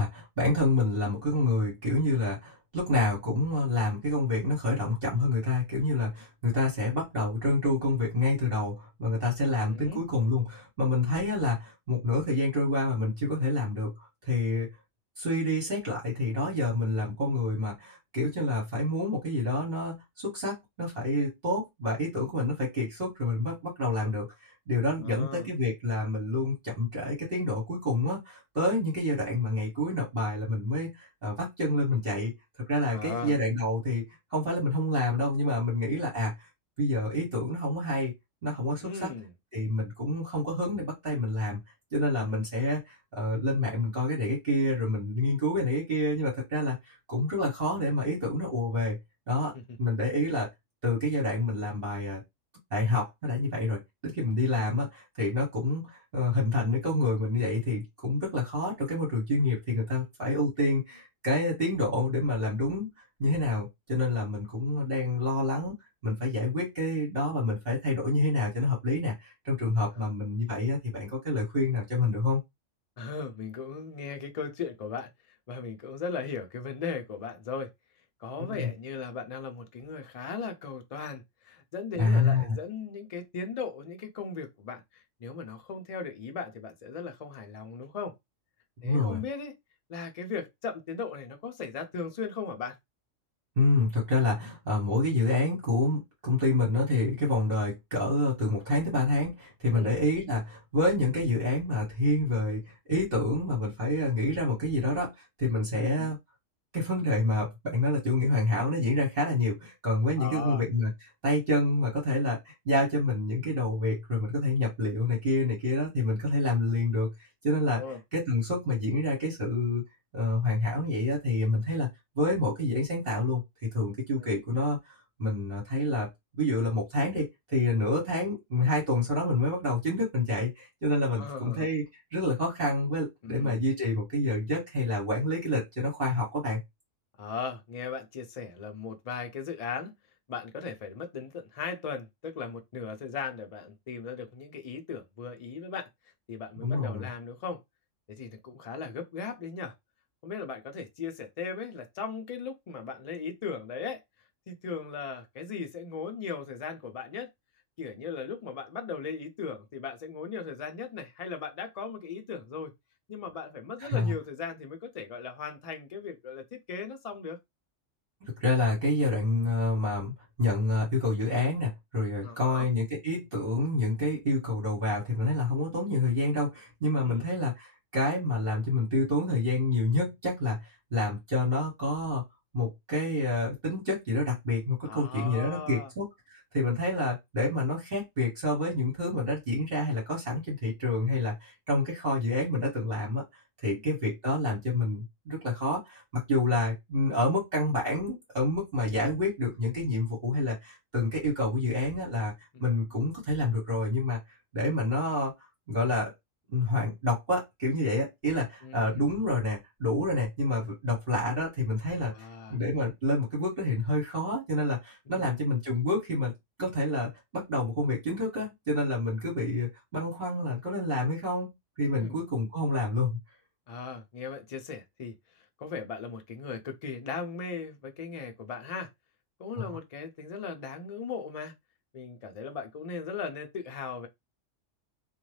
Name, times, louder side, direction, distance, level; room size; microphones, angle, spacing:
voice 1, 0.0-14.7 15.2-32.3 32.7-34.0 34.3-36.5 36.8-38.1 38.4-39.1 39.5-41.6 41.9-49.0 49.3-49.5 49.8-50.5 50.8-52.2 52.7-62.9 63.2-65.8 66.0-72.4 78.6-78.7 82.0-82.5 88.8-89.2 93.6-106.2 106.7-110.9 111.2-117.1 117.4-117.8 118.1-119.8 120.1-121.9 122.2-123.4 123.7-126.1 126.3-131.8 132.1-136.6 146.6-147.1 163.8-164.1 168.4-170.1 170.4-180.6 180.9-182.2 182.5-193.2 193.6-202.3 202.6-204.2 204.5-205.3 205.7-206.1 206.5-216.3 216.6-223.2, left 2 dB, 50° right, 1.3 m, -28 dB
voice 2, 9.5-10.0 25.0-25.5 32.9-33.4 38.8-39.3 42.2-42.4 49.5-49.6 54.6-54.7 69.9-70.1 73.0-75.1 75.5-77.7 78.2-88.1 88.8-89.5 89.9-92.8 99.7-100.0 105.7-106.1 110.2-110.6 117.7-118.0 124.2-124.3 131.2-131.7 133.2-133.6 137.2-139.9 140.3-145.9 146.3-147.6 148.1-149.7 150.2-154.0 154.5-157.3 157.8-162.7 163.1-167.4 172.2-172.7 177.0-177.3 184.9-185.9 193.7-193.8 202.5-202.7 208.6-209.1 212.1-212.6 215.1-215.3 221.9-222.2 223.7-228.9 229.4-231.5 231.9-234.1, left 5 dB, 50° left, 0.4 m, -38 dB
2.6 x 2.3 x 3.1 m
omnidirectional pair, 1.3 m